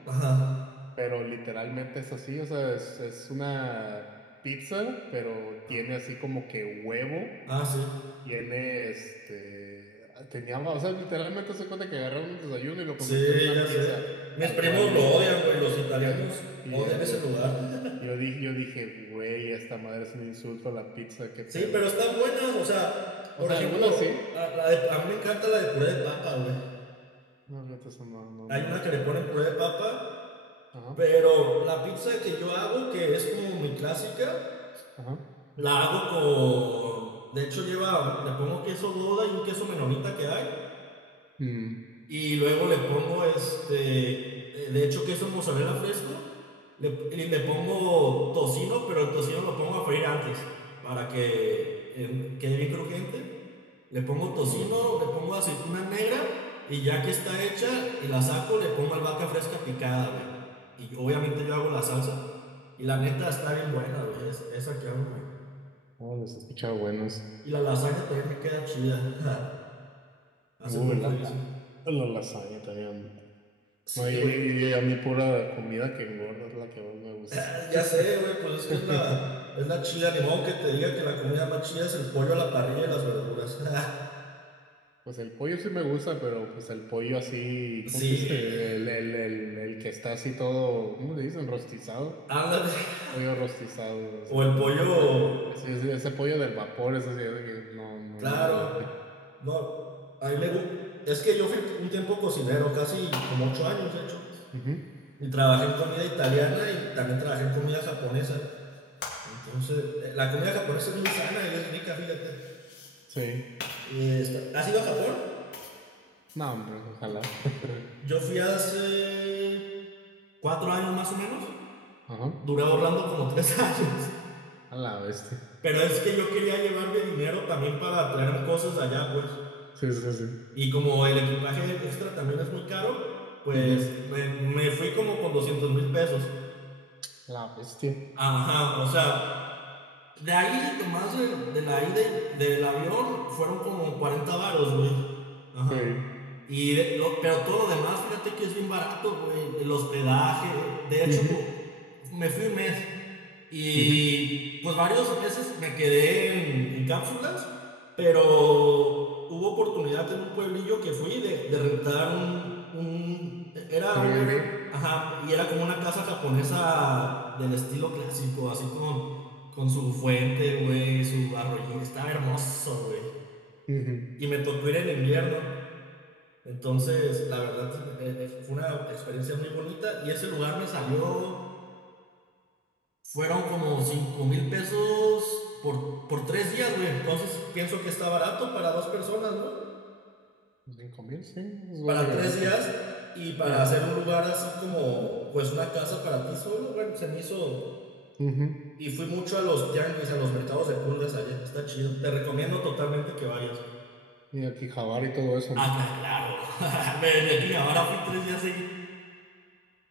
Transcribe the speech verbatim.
Ajá. pero literalmente es así, o sea, es, es una pizza, pero tiene así como que huevo, Ah, sí. tiene este, tenía, o sea, literalmente se cuenta que agarraron un desayuno y lo convirtieron en Sí, una ya pizza sé. Mis tal cual, primos lo y, odian, güey. Los y, italianos y odian ese lugar. entonces yo dije, yo dije, güey, esta madre es un insulto a la pizza, qué Sí, pero pedo. están buenas. O sea, O por sea, algunas ejemplo, sí. a, la de- a mí me encanta la de puré de papa, güey. No, fíjate, eso no, no, Hay una que le no. ponen puré de papa, Ajá, pero la pizza que yo hago, que es como mi clásica, ajá. la hago con... De hecho, lleva, le pongo queso Gouda y un queso menonita que hay. Mm, Y luego le pongo este, eh, de hecho, queso mozzarella fresco. Le, y le pongo tocino, pero el tocino lo pongo a freír antes para que eh, quede bien crujiente. Le pongo tocino, le pongo aceituna negra y ya que está hecha y la saco, le pongo albahaca fresca picada, güey. Y obviamente yo hago la salsa. Y la neta está bien buena, güey. es- esa que hago, güey. oh, los he escuchado buenos. Y la lasaña también me queda chida. Hace Uy, poco la, hice. la lasaña también. No, y, Sí, güey. y- y a mí pura comida que engorda es la que más me gusta. Ya sé, güey, pues es que es la, es la chida. Ni modo que te diga que la comida más chida es el pollo a la parrilla y las verduras. Pues el pollo sí me gusta, pero pues el pollo así, ¿cómo se dice? El, Sí, el, el, el que está así todo, ¿cómo le dicen? Rostizado. ándale. Pollo rostizado, O el así. Ese, pollo, ese, ese- ese pollo del vapor, eso sí, de que no, no, no me claro. late. No, a mí me gusta. Es que yo fui un tiempo cocinero, casi como ocho años, de hecho. Ujú. Y trabajé en comida italiana y también trabajé en comida japonesa. Entonces, eh, la comida japonesa es muy sana y es rica, fíjate. Sí. Y está- ¿Has ido a Japón? No, hombre, ojalá. Yo fui hace cuatro años más o menos. Ajá. Duré ahorrando como tres años. A la bestia. Pero es que yo quería llevarme dinero también para traer cosas de allá, pues. Sí, sí, sí. Y como el equipaje extra también es muy caro, Ujú. pues me, me fui como con doscientos mil pesos. La bestia. Ajá, o sea, de ahí, nomás de, de la ida y- del avión, fueron como cuarenta varos, güey. Ajá. Sí. Y de- lo- pero todo lo demás, fíjate que es bien barato, güey. El hospedaje, de hecho, Ujú, co- me fui un mes. ujú. Y pues varios meses me quedé en, en cápsulas, pero hubo oportunidad en un pueblillo que fui de, de rentar un, un- era un, Airbnb. Air- ajá, y era como una casa japonesa del estilo clásico, así con, con su fuente, güey, su arroyito, estaba hermoso, güey. Ujú. Y me tocó ir en invierno, entonces la verdad sí, eh, eh, fue una experiencia muy bonita y ese lugar me salió. Fueron como cinco mil pesos por, por tres días, güey. Entonces pienso que está barato para dos personas, ¿no? Cinco mil, sí, es Para tres básicamente. días y para hacer un lugar así como, pues una casa para ti solo, bueno, se me hizo. Ujú. Y fui mucho a los tianguis, a los mercados de pulgas allá. Está chido. Te recomiendo totalmente que vayas. Y aquí Jabar y todo eso, ¿no? Ah, cla- claro. Me venía aquí, ahora fui tres días seguidos.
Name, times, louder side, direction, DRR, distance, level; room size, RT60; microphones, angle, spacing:
voice 1, 0.1-0.6 7.5-8.0 13.0-14.0 14.4-16.3 16.7-17.9 21.5-23.0 23.4-24.0 24.3-26.6 28.5-30.0 31.0-34.4 35.6-40.5 42.1-44.2 44.5-46.2 46.8-50.4 50.8-53.3 53.9-56.3 56.7-60.3 60.8-62.2 62.8-65.3 67.4-69.5 70.6-71.5 73.9-74.4 77.3-79.2 79.6-84.0 87.9-88.6 92.3-93.2 94.3-95.4 98.2-98.8 99.4-99.7 100.2-100.7 101.1-104.3 105.2-108.5 109.2-112.4 113.9-115.2 118.0-119.7 120.4-121.5 122.4-124.1 125.6-129.3 130.6-133.0 133.4-136.4 138.2-139.3 140.2-145.1 145.5-145.9 146.5-151.4 152.0-152.8 153.5-154.3 154.6-157.4 158.0-159.0 159.3-164.4 164.7-169.1 169.6-173.1 174.2-175.5 176.4-181.4 183.1-189.5 191.9-192.7 193.1-197.6 198.8-203.6 205.6-208.6, right 1 dB, 50° right, 1 dB, 1.2 m, -27 dB
voice 2, 1.0-4.0 4.4-7.3 8.3-14.0 14.4-15.1 15.9-16.2 16.6-17.2 18.0-21.8 23.4-24.2 27.5-29.3 30.7-31.0 35.0-35.2 41.4-41.8 54.4-54.8 66.0-67.2 70.6-71.3 71.9-73.1 74.0-77.5 77.7-78.1 78.7-79.2 85.1-92.2 93.1-94.7 95.0-95.1 95.6-98.7 104.5-104.8 113.1-113.4 116.3-117.9 122.1-122.4 124.7-125.4 129.8-130.4 133.5-133.9 137.3-138.0 145.7-146.0 151.1-151.4 153.7-154.0 163.9-164.5 173.7-174.1 176.7-176.9 190.7-192.5 193.4-193.7 198.2-198.6 204.3-205.7 207.4-207.5, right 1 dB, 25° right, 6 dB, 0.6 m, -32 dB
sound 1, 102.7-109.1 109.6-118.2, left 2 dB, 60° left, 1.8 m, -43 dB
19.5 x 7.8 x 2.8 m, 2.1 s
head